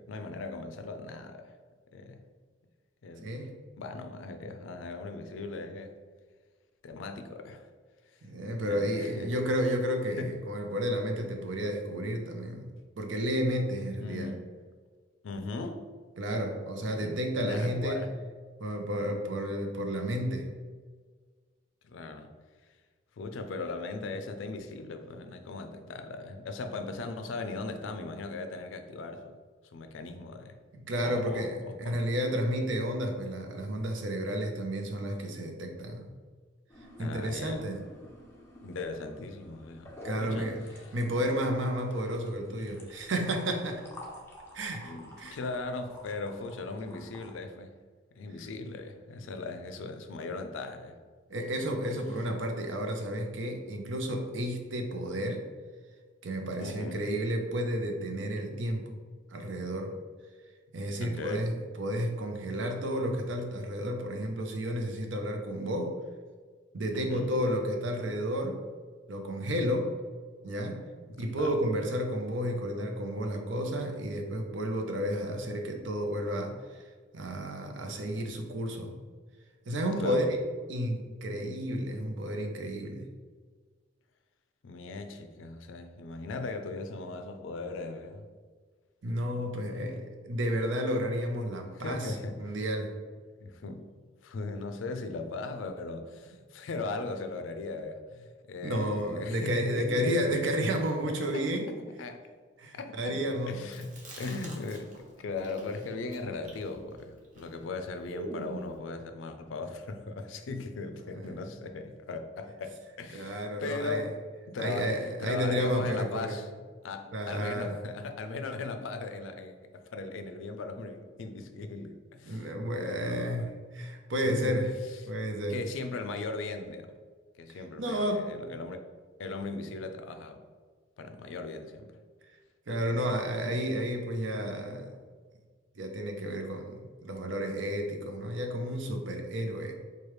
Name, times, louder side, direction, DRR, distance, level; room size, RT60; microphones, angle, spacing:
voice 1, 0.0-1.5 1.9-2.2 3.0-3.4 3.8-5.9 6.8-7.7 8.6-9.3 10.2-10.4 14.0-14.4 15.2-15.8 16.9-18.1 21.8-22.3 23.2-29.3 29.7-30.6 31.0-32.0 37.0-37.6 38.6-39.9 40.1-40.5 44.8-47.8 48.1-51.0 51.5-51.6 56.6-57.1 61.0-61.5 66.9-67.3 71.1-71.6 80.0-80.2 84.6-88.3 89.7-90.1 91.7-92.6 93.4-93.9 94.2-98.0 98.5-100.3 101.2-102.3 102.7-114.2 114.5-114.9 115.2-116.5 116.8-123.5 124.2-124.6 125.5-126.9 127.4-128.9 129.2-130.4 131.0-132.0 132.7-133.1, left 3 dB, 85° left, 7 dB, 0.4 m, -38 dB
voice 2, 3.2-3.6 8.2-14.3 16.2-18.0 18.6-20.5 30.8-36.1 37.0-37.8 40.0-40.6 40.9-43.8 44.5-45.4 51.3-55.4 56.2-58.9 59.3-59.9 60.7-65.9 66.7-68.6 69.1-69.9 70.4-70.9 71.2-76.8 77.1-78.9 79.7-80.4 80.7-83.1 89.0-92.9 98.6-101.7 102.6-103.7 113.1-114.1 114.6-116.3 117.1-117.7 122.2-124.7 125.1-125.6 127.8-128.5 132.7-135.0 135.8-139.7, equal, 75° right, 3 dB, 0.6 m, -32 dB
sound 1, 36.7-47.3, left 1 dB, 15° left, 0.5 m, -51 dB
Chewing mastication, 103.6-105.1 105.4-108.8, right 2 dB, 40° right, 0.8 m, -43 dB
4.7 x 2.3 x 3.1 m, 1.5 s
head